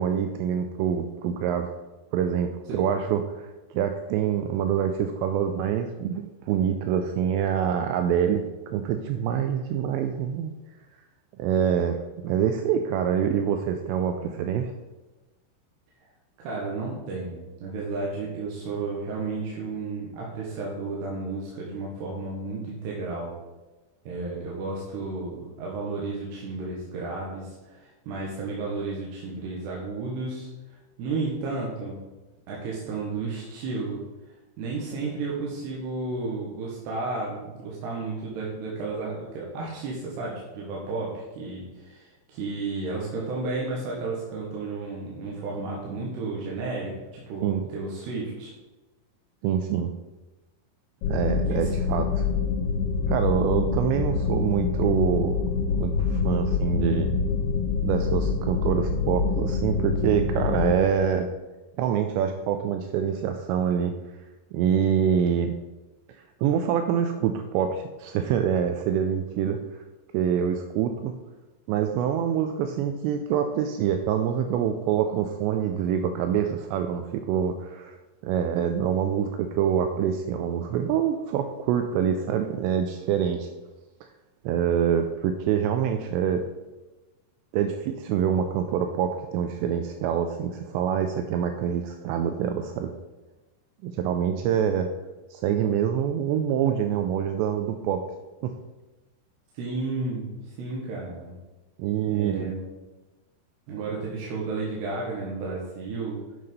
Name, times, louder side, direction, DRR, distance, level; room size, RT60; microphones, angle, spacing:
voice 1, 0.0-1.7 2.1-10.5 11.4-12.0 12.2-14.7 47.4-47.6 49.4-49.9 51.1-52.3 53.1-55.3 55.7-57.1 57.8-61.3 61.8-63.9 64.5-65.5 66.1-69.8 70.1-71.1 71.7-78.0 78.2-83.5 84.0-84.1 84.4-86.5 87.5-92.9 93.8-94.9 95.3-98.1 98.4-98.5 101.8-102.5, right 8 dB, 85° right, 6 dB, 2.5 m, -25 dB
voice 2, 16.4-23.3 24.0-32.1 32.5-34.0 34.6-48.5 51.5-51.7 99.5-101.3 102.1-102.6 103.7-106.2, right 3 dB, 70° right, -4 dB, 3.1 m, -32 dB
sound 1, 51.0-60.8, left 5 dB, 90° left, 2.1 m, -26 dB
9.5 x 5.8 x 5.3 m, 1.1 s
omnidirectional pair, 5.6 m